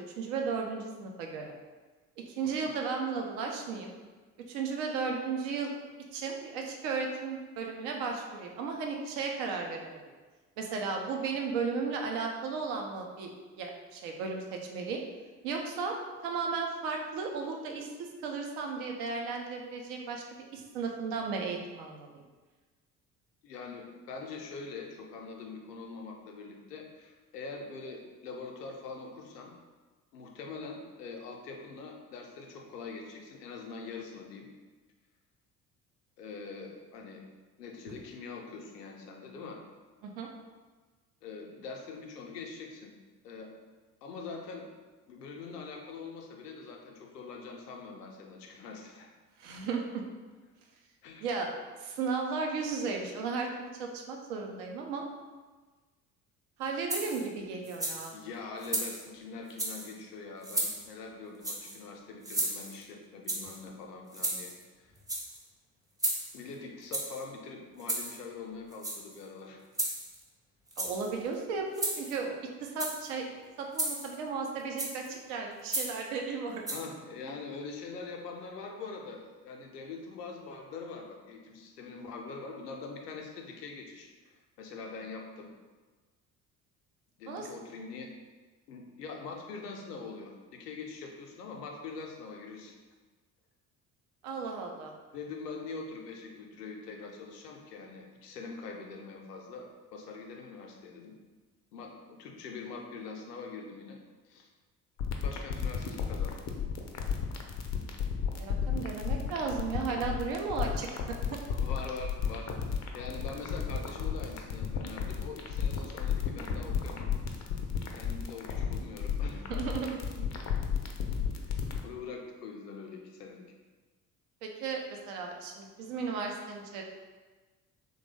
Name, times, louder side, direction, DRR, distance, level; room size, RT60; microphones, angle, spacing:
voice 1, 0.0-1.5 2.3-3.9 4.5-5.7 6.1-10.0 10.6-13.3 13.6-15.0 15.4-16.0 16.2-22.2 37.9-38.0 40.0-40.3 49.4-50.0 51.2-51.5 51.8-55.0 56.6-58.1 70.8-72.3 72.6-76.6 87.3-87.5 94.2-94.9 108.4-111.4 119.3-120.2 124.4-126.8, right 4 dB, 65° right, 2 dB, 0.7 m, -35 dB
voice 2, 2.4-2.7 23.4-29.5 30.1-34.5 36.2-37.2 37.6-39.6 41.2-42.9 43.2-43.5 44.0-44.6 45.1-49.1 51.0-51.3 58.1-64.5 66.3-69.6 76.7-85.5 87.2-88.1 88.7-92.8 95.1-101.1 101.7-104.0 104.3-104.5 105.2-106.4 111.5-117.1 117.9-119.6 121.4-121.5 121.8-123.4, left 4 dB, 85° left, 2 dB, 0.5 m, -43 dB
sound 1, 56.9-57.3 57.6-58.1 58.6-59.0 59.5-59.9 60.4-60.8 61.4-61.8 62.2-62.8 63.3-63.6 64.1-64.6 65.0-65.4 66.0-66.4 66.9-67.2 67.8-68.2 68.7-69.2 69.7-70.2 70.7-71.1 71.7-72.2 72.7-73.1 73.7-74.2 74.8-75.1 75.7-76.0 76.7-76.8, right 1 dB, 10° right, 0.6 m, -34 dB
sound 2, 105.0-121.8, left 7 dB, 40° left, 0.4 m, -32 dB
3.2 x 2.2 x 3.3 m, 1.3 s
figure-of-eight pair, 55°, 47 cm